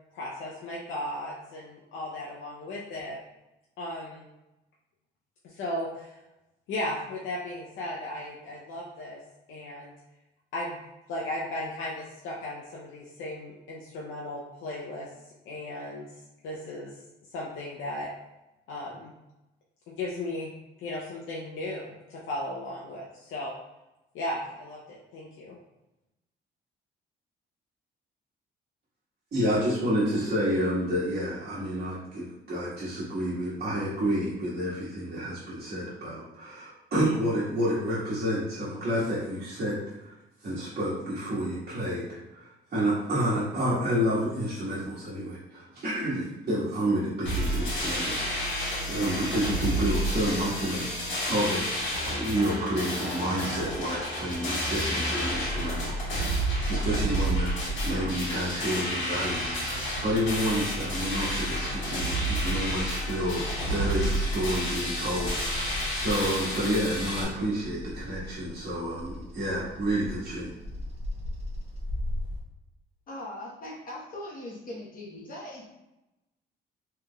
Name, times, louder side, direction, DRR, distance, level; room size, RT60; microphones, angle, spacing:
voice 1, 0.1-3.2 3.8-4.2 5.4-6.1 6.7-9.2 9.5-9.9 10.5-10.8 11.1-15.1 15.5-16.1 16.4-16.9 17.3-18.1 18.7-19.1 19.9-20.5 20.8-23.5 24.1-25.6, left 1 dB, 85° left, -4 dB, 0.6 m, -36 dB
voice 2, 29.3-40.1 40.4-48.6 48.9-50.9 51.2-70.5, equal, 50° right, -11 dB, 1.3 m, -30 dB
sound 1, 47.2-67.2, equal, 70° left, 1.5 m, -30 dB
Bird vocalization bird call bird song, 65.1-72.4, left 1 dB, 30° right, 0.7 m, -37 dB
voice 3, 73.1-75.7, left 1 dB, 45° left, -4 dB, 0.9 m, -40 dB
3.5 x 3.3 x 2.2 m, 0.96 s
cardioid pair, 90°, 20 cm